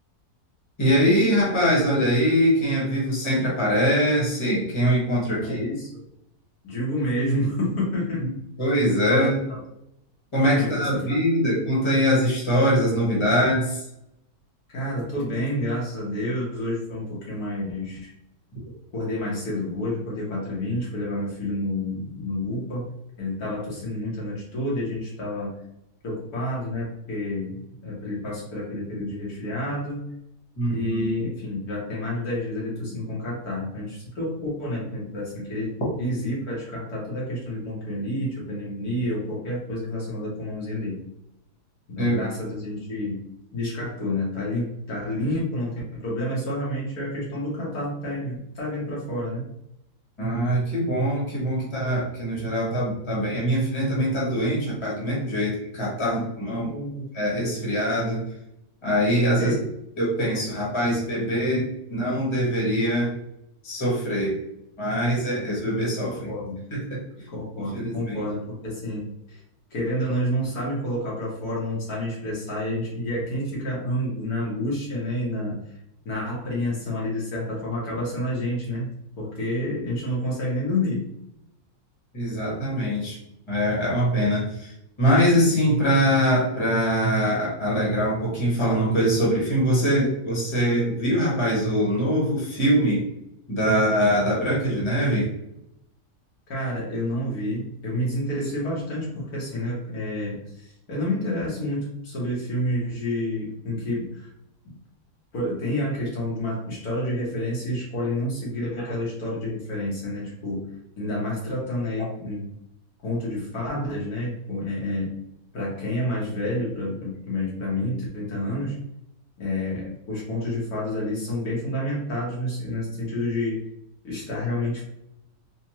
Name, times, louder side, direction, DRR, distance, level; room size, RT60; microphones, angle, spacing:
voice 1, 0.8-5.6 8.6-9.4 10.3-13.8 30.6-31.1 42.0-42.1 50.2-56.7 57.1-58.2 58.8-59.6 60.0-63.2 63.6-64.4 64.8-66.3 66.7-67.0 67.7-68.2 82.1-83.2 83.5-84.7 85.0-93.0 93.5-95.3, equal, 20° left, -5 dB, 1.3 m, -23 dB
voice 2, 5.3-6.0 6.6-8.5 9.1-9.6 10.5-11.1 14.7-18.1 18.9-22.9 23.2-25.6 26.0-30.1 30.7-41.1 41.9-43.2 43.5-49.5 56.6-57.1 59.4-59.6 66.0-66.7 67.3-69.4 69.7-75.6 76.1-78.9 79.2-81.1 96.5-104.3 104.7-104.8 105.3-110.7 111.0-112.5 113.0-115.2 115.5-118.8 119.4-123.6 124.0-124.8, left 1 dB, 70° left, -5 dB, 1.8 m, -29 dB
4.2 x 2.5 x 3.0 m, 0.78 s
omnidirectional pair, 1.7 m